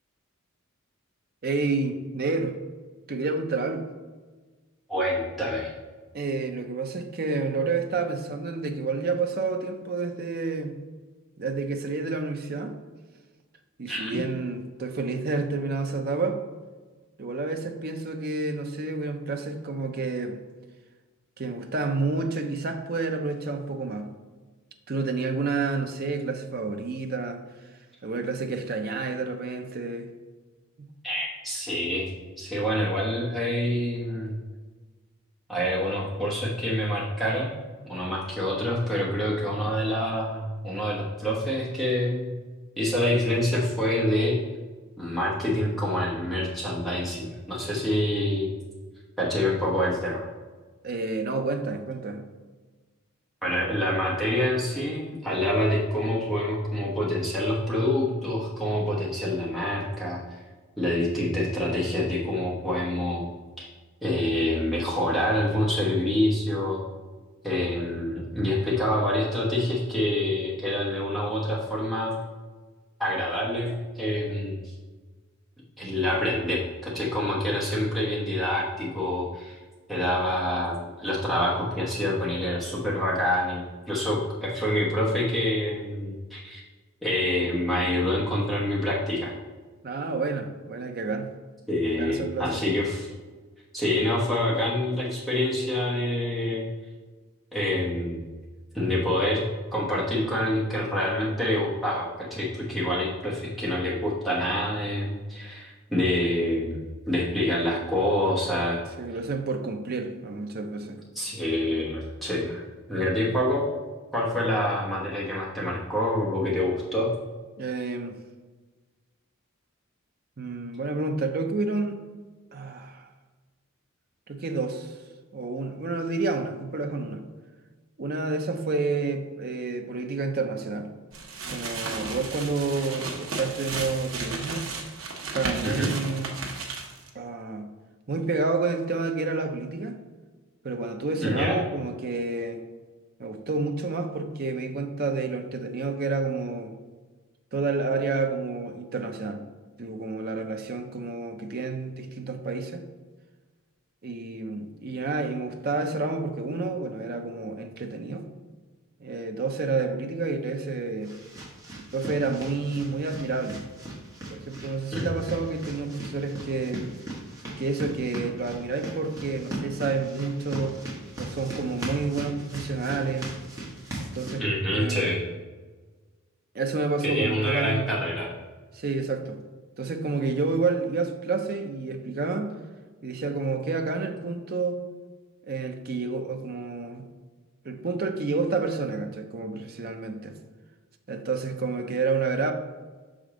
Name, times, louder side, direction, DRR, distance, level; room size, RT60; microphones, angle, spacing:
voice 1, 1.4-2.5 3.1-3.9 6.1-10.7 11.4-12.7 13.8-16.4 17.2-20.4 21.4-24.1 24.9-27.4 28.0-30.1 50.8-52.2 89.8-91.3 92.0-92.6 109.0-111.0 117.6-118.2 120.4-122.0 122.5-123.1 124.3-125.0 125.3-127.2 128.0-130.9 131.5-134.7 135.3-136.3 137.1-137.7 138.1-140.0 140.6-142.6 143.2-146.7 147.5-149.4 149.8-152.9 154.0-158.3 159.0-161.1 161.8-163.6 164.3-166.9 167.6-170.8 171.2-173.3 174.0-174.4 174.7-175.1 176.5-177.9 178.7-179.4 179.8-182.5 183.0-184.8 185.4-187.0 187.6-190.4 191.1-192.5, right 3 dB, 45° right, 5 dB, 0.6 m, -29 dB
voice 2, 4.9-5.7 13.9-14.2 31.0-32.1 32.4-34.3 35.5-37.5 37.9-42.3 42.8-44.4 45.0-48.5 49.2-50.3 53.4-60.2 60.8-63.2 63.6-63.7 64.0-66.8 67.4-72.1 73.0-74.7 75.8-79.6 79.9-86.6 87.0-89.3 91.7-93.1 93.7-96.6 97.5-98.2 98.7-99.4 99.7-108.8 111.1-112.6 112.9-113.6 114.1-117.1 135.6-135.9 141.2-141.6 164.9-165.2 174.4-175.2 177.0-178.3, left 1 dB, ahead, -7 dB, 1.1 m, -26 dB
sound 1, 131.1-137.1, right 3 dB, 70° right, 1.0 m, -34 dB
sound 2, 160.4-174.4, right 1 dB, 15° right, 1.3 m, -38 dB
6.2 x 5.0 x 3.7 m, 1.3 s
head